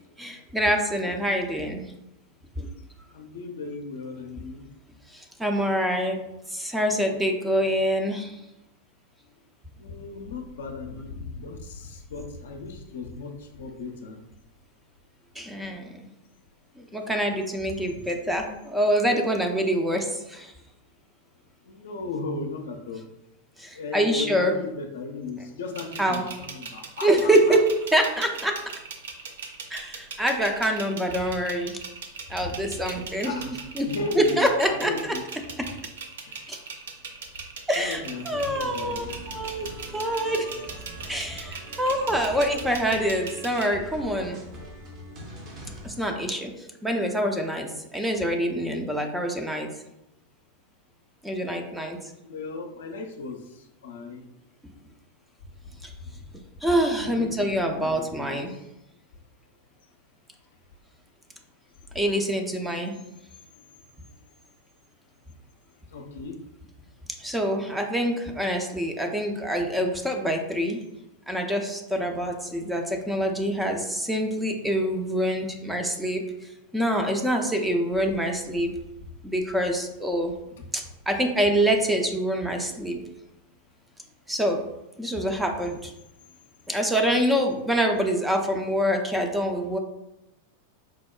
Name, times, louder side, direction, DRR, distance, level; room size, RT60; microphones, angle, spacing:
voice 1, 0.2-1.8 2.6-2.7 5.1-6.2 6.5-8.4 15.4-16.1 16.8-20.5 23.6-24.5 26.0-26.2 27.0-28.6 29.7-31.8 32.3-33.9 34.1-35.1 36.5-36.6 37.7-40.5 41.1-44.4 45.8-46.5 46.8-49.7 51.2-52.0 55.8-55.9 56.6-58.5 61.9-63.0 67.2-70.8 71.3-78.8 79.2-80.3 80.7-83.0 84.3-84.6 85.0-85.9 86.7-89.8, equal, 5° right, 3 dB, 0.4 m, -25 dB
voice 2, 3.1-4.6 9.8-14.2 21.6-23.0 23.7-27.5 32.4-32.5 32.9-33.5 33.9-35.2 36.2-36.5 37.8-39.1 52.2-54.3 55.6-56.2 57.0-58.4 63.5-63.6 64.2-64.3 65.9-66.4, left 3 dB, 70° left, 3 dB, 0.5 m, -36 dB
sound 1, 25.8-43.8, right 5 dB, 70° right, 0.5 m, -39 dB
GO Z GO, 38.3-46.2, right 1 dB, 40° right, 0.8 m, -42 dB
4.5 x 2.0 x 2.3 m, 0.90 s
figure-of-eight pair, 95°, 0 cm